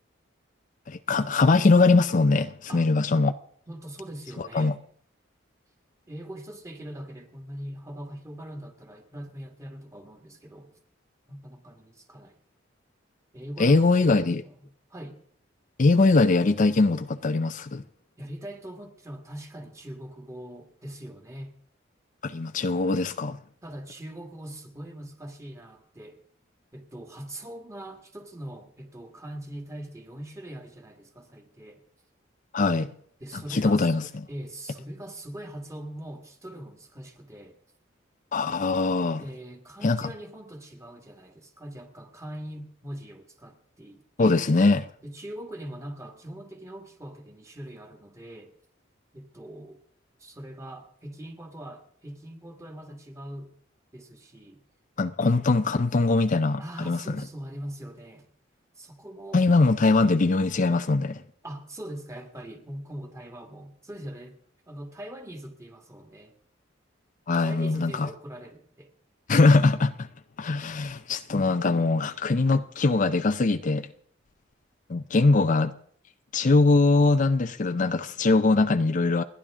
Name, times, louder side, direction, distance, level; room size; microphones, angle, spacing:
voice 1, 0.9-3.3 4.4-4.7 13.6-14.4 15.8-17.8 22.2-23.4 32.5-32.9 33.3-34.1 38.3-39.2 39.8-40.1 44.2-44.8 55.0-57.2 59.3-61.2 67.3-68.1 69.3-70.1 70.4-73.9 74.9-75.7 76.3-79.2, left 3 dB, 40° left, 0.5 m, -22 dB
voice 2, 3.7-4.8 6.1-10.7 11.3-12.4 13.3-15.2 18.2-21.5 23.6-26.2 26.7-31.8 33.2-33.9 34.3-37.6 39.2-44.4 45.0-48.5 49.1-49.8 50.2-53.5 53.9-54.6 55.4-55.6 56.6-58.3 58.8-59.5 61.4-64.4 64.7-66.3 67.4-68.9, right 1 dB, 15° right, 1.9 m, -41 dB
30.0 x 10.5 x 3.7 m
head